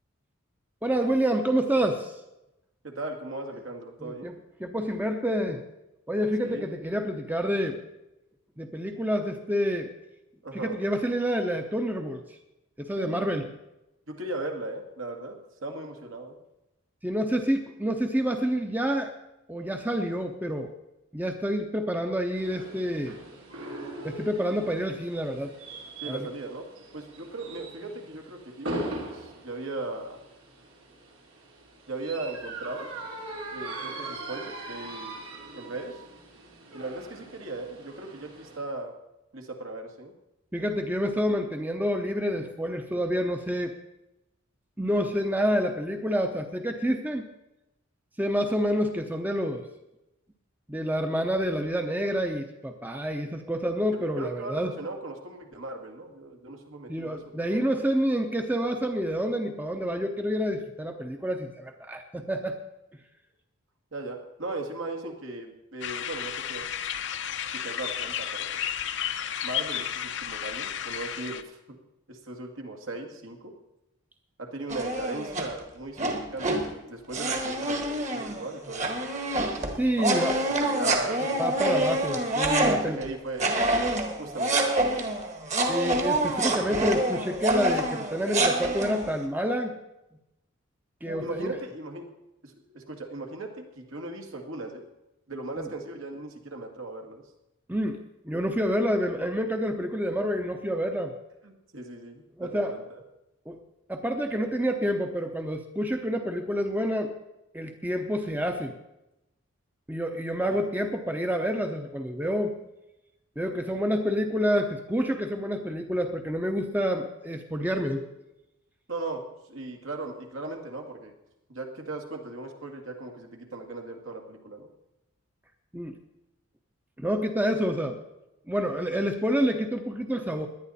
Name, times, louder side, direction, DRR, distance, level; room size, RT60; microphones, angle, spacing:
voice 1, 0.8-2.2 4.0-5.6 6.1-7.8 8.6-9.9 10.5-12.2 12.8-13.5 17.0-19.1 19.5-20.7 21.1-23.2 24.0-25.5 26.1-26.3 40.5-43.8 44.8-47.3 48.2-49.7 50.7-54.7 56.9-62.6 79.8-80.3 81.4-83.0 85.7-89.8 91.0-91.6 95.6-95.7 97.7-101.1 102.4-102.8 103.5-103.6 103.9-107.1 107.5-108.8 109.9-112.6 113.4-118.0 125.7-126.0 127.0-128.0 128.5-130.5, equal, 10° right, 5 dB, 0.7 m, -28 dB
voice 2, 2.8-4.3 6.4-6.7 10.4-10.8 13.0-13.5 14.1-16.4 26.0-26.7 26.9-30.2 31.9-32.9 33.5-35.2 35.5-36.0 36.7-38.9 39.3-40.1 51.1-51.2 53.9-57.7 63.9-66.7 67.5-68.6 69.4-71.8 72.1-73.5 74.4-79.0 80.0-80.2 80.6-81.7 82.6-83.9 84.2-85.1 91.0-92.1 92.4-94.9 95.3-97.2 101.4-103.0 110.5-110.8 118.9-121.1 121.5-124.7, right 2 dB, 70° right, 2 dB, 2.0 m, -38 dB
sound 1, 22.3-38.6, right 2 dB, 85° right, 3.3 m, -41 dB
sound 2, 65.8-71.4, left 9 dB, 55° left, 0.7 m, -32 dB
sound 3, 74.7-75.5 76.0-76.7 77.1-83.1 83.4-89.1, right 1 dB, 35° right, 1.4 m, -27 dB
18.0 x 11.0 x 4.2 m, 0.92 s
head